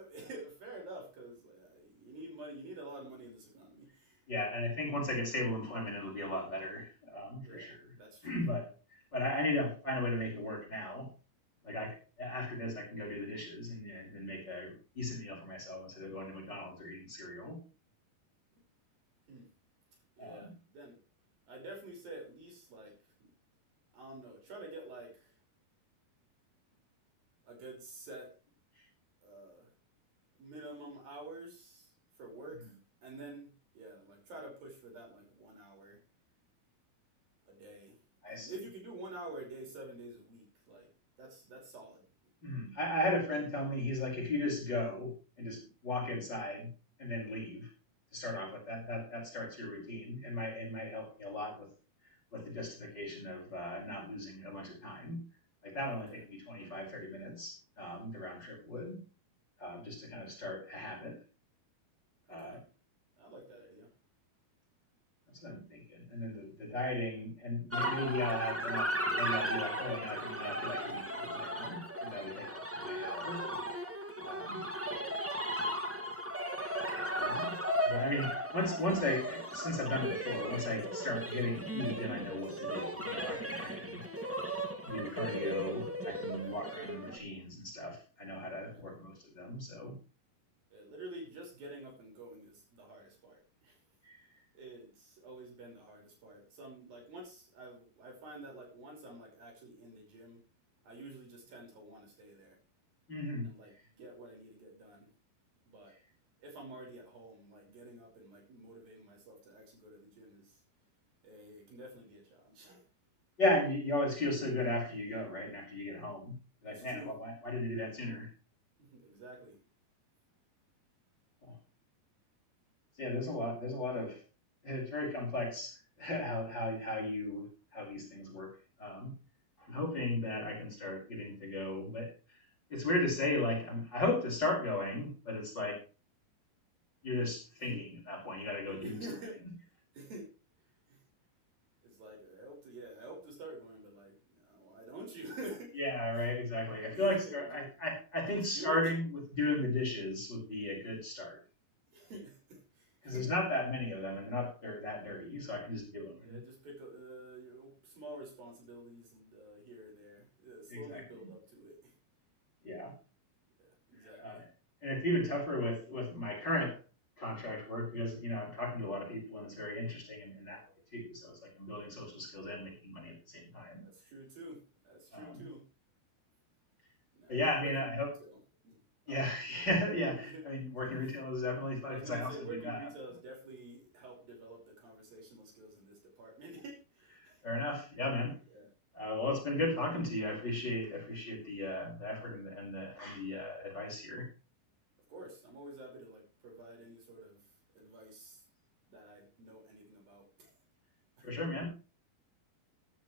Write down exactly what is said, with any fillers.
Fair enough, because uh, you need money. You need a lot of money in this economy. Yeah, and I think once I get stable employment, it'll be a lot better, um, for yeah, sure. That's true. But but I, I need to find a way to make it work now. Like I after this, I can go do the dishes and, and then make a decent meal for myself instead of going to McDonald's or eating cereal. Hmm. Yeah. Uh, then I definitely say at least like I don't know, try to get like a good set uh, minimum hours for work, mm-hmm. and then yeah, like try to push for that like one hour a day. I see. If you can do one hour a day, seven days a week, like that's that's solid. Mm-hmm. I, I had a friend tell me, he's like, if you just go and just walk inside and then leave to start off with, that that that starts your routine, and might it might help me a lot with with the justification of uh, not losing a bunch of time. Like that would only take me twenty-five, thirty minutes, um, the round trip would, um, just to kind of start a habit. Uh, I like that idea. That's what I'm thinking. And then the, the dieting, and maybe I'll have enough, maybe I'll be like, oh, now I can have to like, and that would take up to my hours. But I mean, once, once I, since I've done it before, once I start getting heat, then I know what to do. You know, I can do cardio, I can walk around the machines and stuff. I know how to work most of them, so. Yeah, literally just getting up and going is the hardest part. It's always been the hardest part. Some, like once, I I find that like once I'm like actually in the gym, I usually just tend to want to stay there. Mm-hmm. And like get what I need to get done. But if I'm already at home, like getting up and like motivating myself to actually go to the gym is, a, it can definitely be a challenge. Yeah, and you always feel so good after you go, right? And after you get home. Like, man, why, why didn't I do that sooner? Exactly. Oh. So yeah, there's a lot, there's a lot of, it's very complex how, how, how you, how these things work. Um, I'm hoping that I can start getting to go, but it's weird to say, like, I'm, I hope to start going, but it's like, you're just thinking at that point, you gotta go do something. It's like, I hope to, yeah, I hope to start going, but like, you know, why don't you? Yeah, right, exactly. I feel like, start, I, I, I think starting with doing the dishes would be a good start. Because there's not that many of them, and they're not they're that dirty, so I can just do them. Yeah, just pick up uh, your small responsibilities uh, here and there. Yeah, slowly exactly. Build up to it. Yeah. Yeah, exactly. Uh, and it's even tougher with, with my current contract work because, you know, I'm talking to a lot of people, and it's very interesting in, in that way, too. So it's like I'm building social skills and making money at the same time. That's true, too. That's true, um, too. But yeah, I mean, I hope... Yeah, yeah, yeah. I mean, working retail is definitely fun because I also do that. Retail has definitely helped develop the conversational skills in this department. Fair enough. Yeah, man. Yeah. Uh, well, it's been good talking to you. I appreciate, I appreciate the uh, the effort and the and the, and the uh, advice here. Of course, I'm always happy to like provide any sort of advice that I know anything about. For sure, man.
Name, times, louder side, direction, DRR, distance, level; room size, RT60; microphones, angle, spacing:
voice 1, 0.0-4.3 7.4-8.5 19.3-19.5 20.2-21.0 21.5-23.3 23.9-25.3 27.4-28.3 29.2-29.7 30.4-36.0 37.5-38.0 38.2-40.9 41.2-42.0 55.9-56.2 62.3-62.6 63.2-63.9 86.3-86.6 88.7-88.9 90.7-93.8 94.5-100.4 100.8-102.6 103.4-105.1 105.7-105.9 106.4-110.6 111.2-112.8 116.6-117.1 118.8-119.6 137.7-137.8 138.7-139.4 139.9-140.3 140.9-141.0 141.8-145.8 146.8-147.7 148.3-149.0 151.9-153.3 155.9-161.9 163.6-164.4 173.8-175.7 177.1-179.2 180.0-180.4 180.8-181.0 181.9-187.4 188.5-188.7 195.1-197.5 197.7-198.4 198.9-200.5 201.2-201.3, right 1 dB, 65° right, 1 dB, 6.8 m, -49 dB
voice 2, 4.3-7.7 8.2-8.7 9.1-11.1 11.6-17.6 20.2-20.5 38.2-38.5 42.4-46.7 47.0-47.7 48.1-51.7 52.3-55.2 55.6-59.0 59.6-61.2 62.3-62.6 65.4-73.5 74.2-74.7 77.2-84.3 84.8-89.9 94.0-94.2 103.1-103.5 113.4-116.3 116.6-118.3 121.4-121.6 123.0-124.2 124.6-127.5 127.7-129.1 129.6-132.1 132.7-135.8 137.0-139.0 145.8-149.1 149.4-151.4 153.0-156.4 160.7-161.0 162.6-162.9 164.0-164.5 164.8-166.8 167.2-170.6 170.9-173.8 175.1-175.4 177.3-178.1 179.1-182.3 182.6-182.8 187.4-188.3 188.9-194.3 201.2-201.7, left 1 dB, 25° left, -1 dB, 5.6 m, -36 dB
sound 1, 67.7-87.2, equal, 10° right, 0.6 m, -36 dB
15.0 x 13.0 x 3.2 m, 0.33 s
omnidirectional pair, 4.5 m